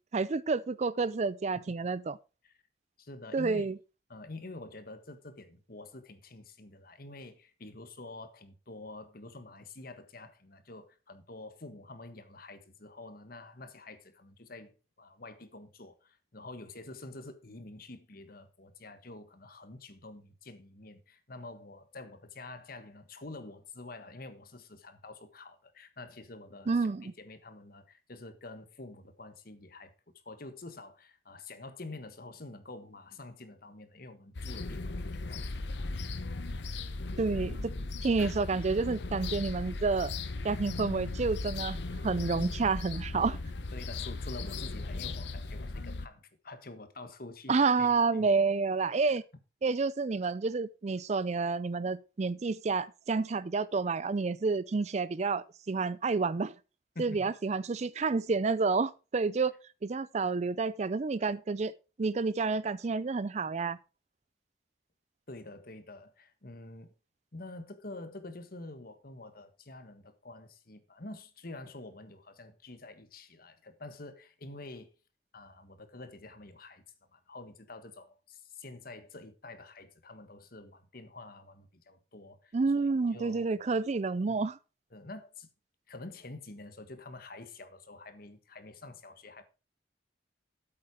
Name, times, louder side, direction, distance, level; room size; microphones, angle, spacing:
voice 1, 0.1-2.2 3.3-3.8 26.7-27.1 37.2-37.7 38.0-40.1 40.4-43.4 47.5-49.2 49.6-56.5 57.0-59.5 59.8-61.7 62.0-63.8 82.5-84.6, right 4 dB, 35° right, 0.4 m, -29 dB
voice 2, 3.0-3.7 4.1-29.9 30.2-35.7 43.7-48.3 56.9-57.3 65.3-66.9 67.3-74.9 75.3-76.8 77.1-83.6 84.3-84.4 84.9-85.5 85.9-89.4, left 2 dB, 50° left, 1.5 m, -47 dB
sound 1, 34.4-46.1, left 3 dB, 65° left, 0.8 m, -37 dB
8.8 x 7.7 x 4.8 m
head